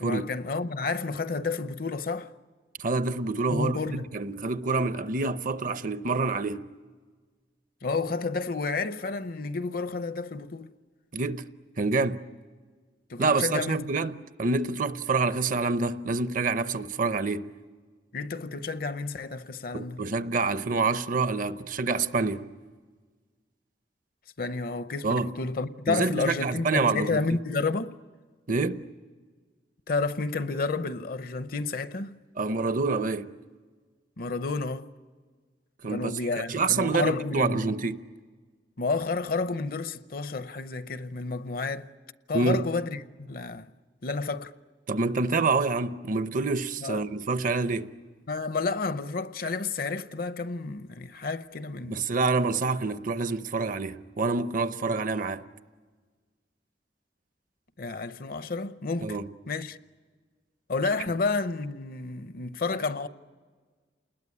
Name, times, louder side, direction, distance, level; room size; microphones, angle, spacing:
voice 1, 0.0-2.3 3.5-4.1 7.8-10.7 13.1-13.8 18.1-20.0 24.4-27.9 29.9-32.2 34.2-34.9 35.9-37.7 38.8-41.9 42.3-43.7 44.0-44.5 46.8-47.0 48.3-52.0 57.8-59.2 59.5-59.8 60.7-63.1, left 3 dB, 55° left, 0.7 m, -30 dB
voice 2, 2.8-6.7 11.1-11.5 11.8-12.3 13.2-17.5 19.7-22.5 25.0-25.3 25.9-27.2 28.5-28.8 32.4-33.4 35.8-36.1 36.5-38.0 42.3-42.6 44.9-47.9 51.9-55.5 59.0-59.3, right 3 dB, 50° right, 0.7 m, -27 dB
28.5 x 20.5 x 9.7 m
head